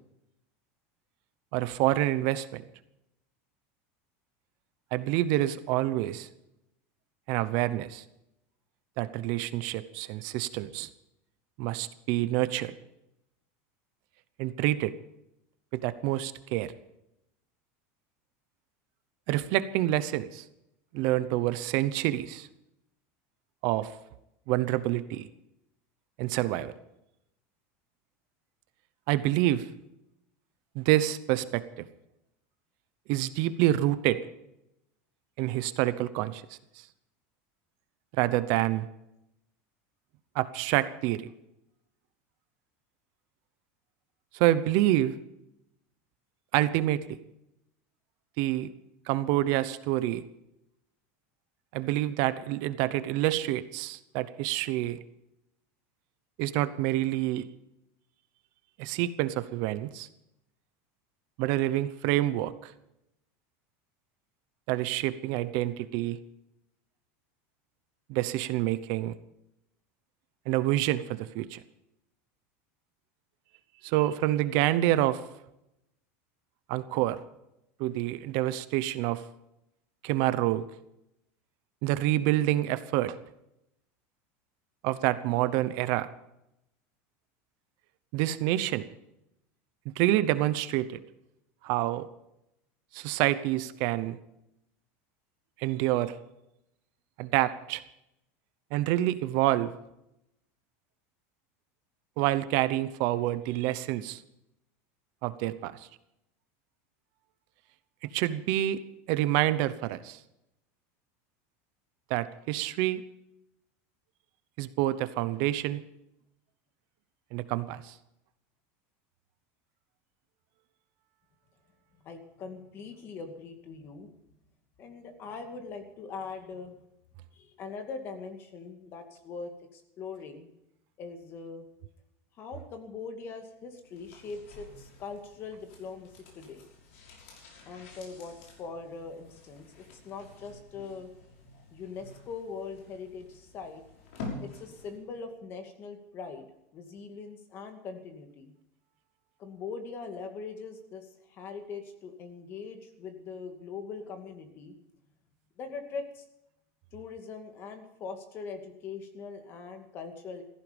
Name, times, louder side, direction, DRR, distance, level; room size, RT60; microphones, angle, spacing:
voice 1, 1.5-2.6 4.9-6.3 7.3-8.0 9.0-10.9 11.6-12.7 14.4-14.9 15.7-16.7 19.3-20.4 20.9-22.5 23.6-23.9 24.5-25.3 26.2-26.7 29.1-29.7 30.7-31.9 33.1-34.2 35.4-36.6 38.2-38.9 40.3-41.3 44.3-45.2 46.5-47.2 48.4-48.7 49.1-50.2 51.7-55.0 56.4-57.5 58.8-60.1 61.4-62.7 64.7-66.2 68.1-69.1 70.5-71.6 73.8-75.2 76.7-77.2 77.8-79.2 80.0-80.7 81.8-83.2 84.8-86.1 88.1-88.8 90.0-91.0 91.6-92.1 92.9-94.2 95.6-96.2 97.2-97.8 98.7-99.7 102.2-104.2 105.2-105.9 108.1-108.8 109.1-110.2 112.1-113.0 114.6-115.8 117.3-117.9, right 15 dB, 50° right, 14 dB, 0.9 m, -27 dB
voice 2, 122.0-124.3 124.8-126.8 127.3-130.5 131.0-131.7 132.4-136.1 136.3-136.6 137.7-141.1 141.7-143.8 144.4-146.5 146.7-148.5 149.4-154.8 155.6-156.2 156.9-160.4, left 4 dB, 30° left, 6 dB, 2.3 m, -42 dB
sound 1, 133.9-145.1 145.4-145.5, left 3 dB, 80° left, 6.2 m, -48 dB
17.0 x 14.5 x 5.3 m, 0.84 s
supercardioid pair, 165°, 7 cm